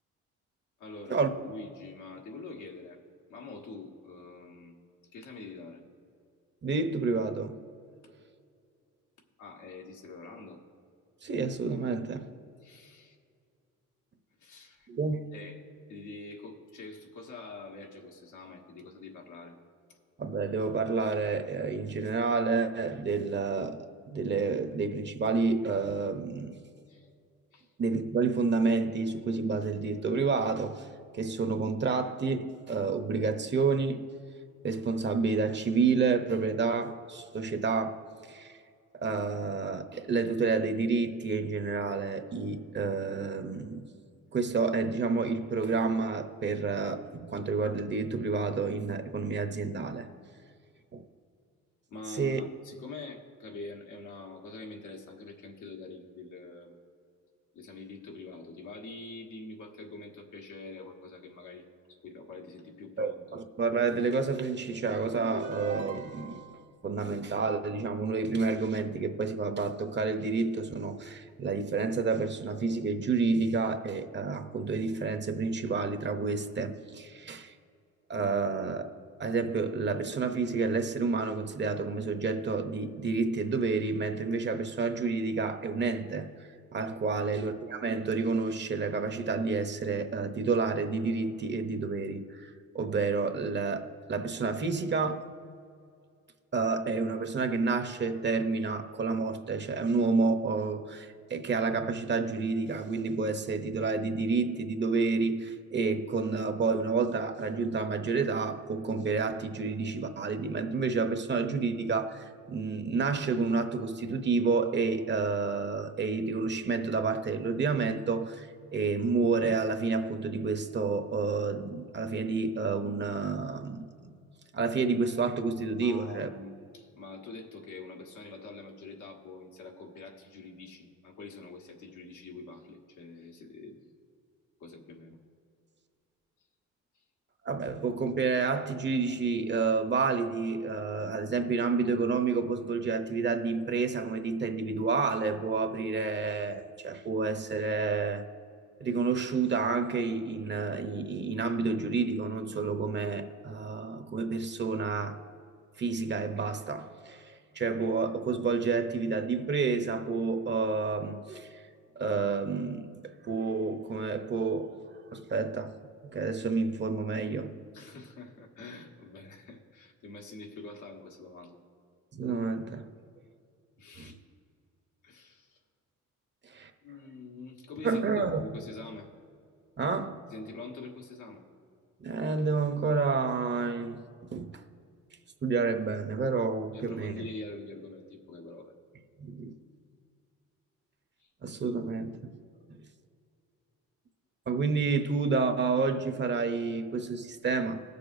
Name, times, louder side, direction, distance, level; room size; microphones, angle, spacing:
voice 1, 0.8-3.0 3.3-4.7 5.1-5.8 9.4-10.6 12.6-13.2 14.4-14.9 15.3-15.6 15.9-19.6 26.9-27.1 27.5-27.7 51.9-56.8 57.5-63.2 87.1-87.3 125.8-133.9 134.6-135.2 136.9-137.0 167.7-171.6 173.8-174.2 175.0-175.6 176.8-179.1 180.3-181.4 186.7-188.7 191.2-191.3, left 3 dB, 80° left, 1.4 m, -45 dB
voice 2, 6.6-7.6 11.2-12.3 14.9-15.3 20.2-23.8 24.1-26.6 27.8-30.9 31.1-34.0 34.6-38.6 38.9-43.8 44.3-50.1 50.9-51.1 52.1-52.4 63.0-66.6 66.8-77.5 78.1-78.9 79.2-86.3 86.7-95.3 96.5-124.1 124.5-126.3 137.4-148.2 148.8-155.2 155.8-161.5 162.0-164.8 165.1-165.8 166.0-167.5 172.1-172.9 174.0-174.2 176.4-176.7 177.8-178.6 179.8-180.2 182.0-184.0 184.3-184.5 185.4-187.1 189.2-189.6 191.4-192.4 192.7-192.8 194.5-197.8, right 4 dB, 35° right, 0.8 m, -29 dB
sound 1, 65.1-66.6, right 4 dB, 70° right, 1.0 m, -39 dB
19.0 x 6.7 x 2.6 m
cardioid pair, 90°, 30 cm